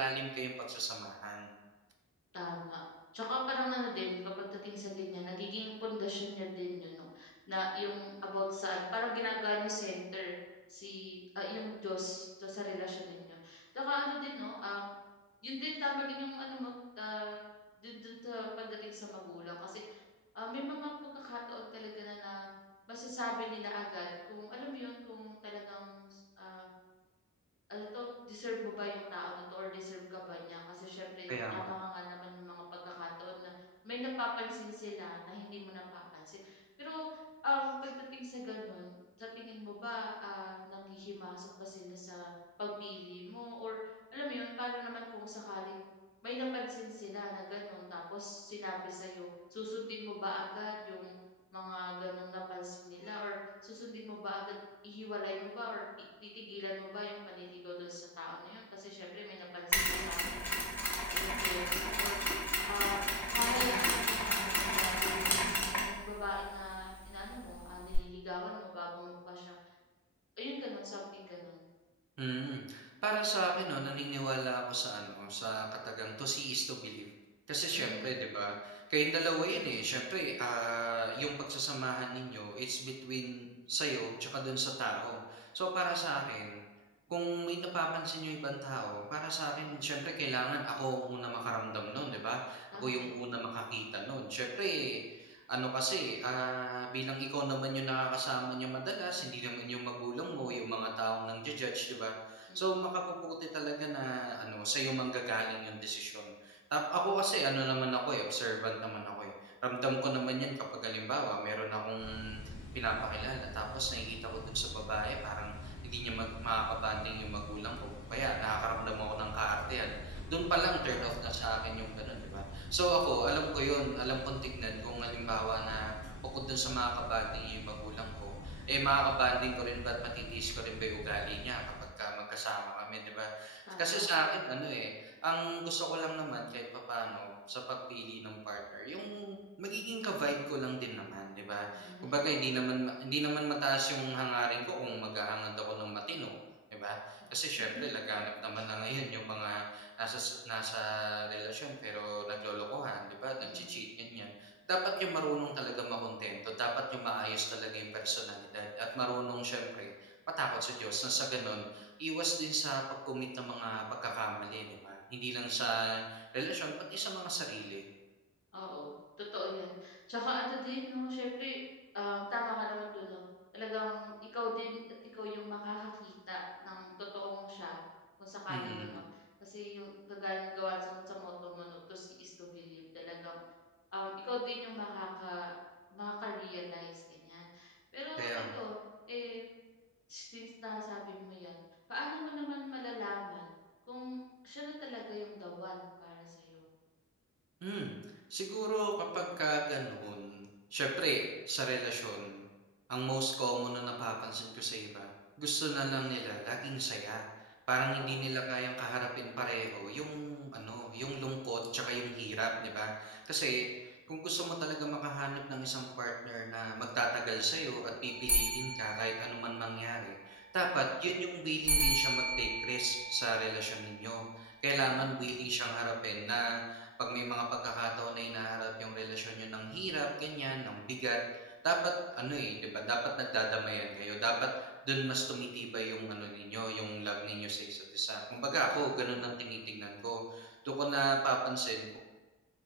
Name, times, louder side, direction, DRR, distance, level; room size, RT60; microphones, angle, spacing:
voice 1, 0.0-1.6 31.3-31.7 72.2-77.1 77.5-86.6 87.1-125.9 126.3-131.6 132.0-146.4 146.7-167.8 178.5-179.0 188.2-188.5 197.6-197.9 198.3-202.5 202.9-205.1 205.4-242.0, right 3 dB, 60° right, 1 dB, 0.5 m, -36 dB
voice 2, 2.3-2.8 3.1-10.3 10.7-14.9 15.4-17.4 17.8-20.0 20.3-22.5 22.9-26.7 27.7-42.3 42.6-45.8 46.2-51.1 51.5-53.4 53.6-54.5 54.8-55.8 56.2-60.6 61.1-62.2 62.7-63.0 63.3-65.4 65.8-69.5 70.4-71.6 77.6-78.1 89.6-89.8 92.7-93.1 102.5-102.7 118.4-118.6 120.7-121.1 133.7-134.0 141.7-142.3 148.6-148.7 153.4-153.7 155.0-155.2 168.5-168.9 169.2-171.6 171.9-173.2 173.5-174.8 175.1-177.8 178.2-183.4 183.9-185.5 185.9-188.7 189.1-189.4 190.1-191.6 191.9-193.5 193.9-194.2 194.4-196.6 207.9-208.2 220.7-220.8 225.0-225.1 238.6-238.8, left 2 dB, 50° left, -3 dB, 0.8 m, -41 dB
Mechanisms, 59.7-68.0, equal, 5° left, 0.5 m, -34 dB
sound 1, 112.0-131.9, left 1 dB, 90° left, 0.5 m, -45 dB
sound 2, 218.0-220.0 221.7-224.1, right 2 dB, 25° right, 0.7 m, -34 dB
2.4 x 2.3 x 4.0 m, 1.2 s
wide cardioid pair, 60°, 29 cm